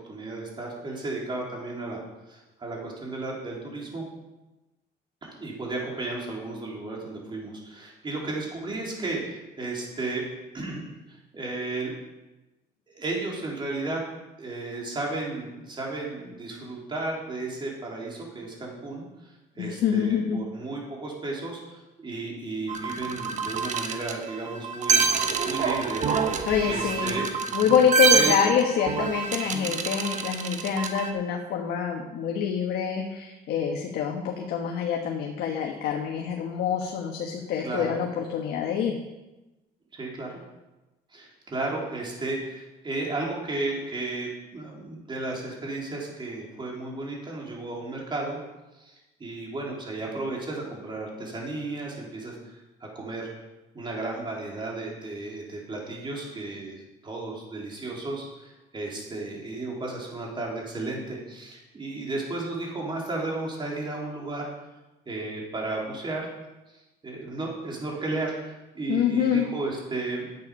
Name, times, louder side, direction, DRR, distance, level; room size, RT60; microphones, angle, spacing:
voice 1, 0.1-2.0 2.3-4.1 5.2-10.2 10.5-11.9 12.9-14.0 14.4-25.0 25.5-27.8 28.1-28.4 29.5-29.7 37.6-38.0 39.9-40.4 41.1-48.4 48.7-48.9 49.2-53.3 53.7-56.8 57.0-64.5 65.1-66.3 66.7-70.4, right 2 dB, 30° right, -2 dB, 3.7 m, -34 dB
voice 2, 19.6-20.4 26.5-27.2 27.5-39.0 68.9-69.4, left 7 dB, 75° left, 1 dB, 1.4 m, -26 dB
sound 1, 22.7-31.1, right 5 dB, 45° right, 1.1 m, -27 dB
10.5 x 8.7 x 5.5 m, 1.0 s
cardioid pair, 110°, 17 cm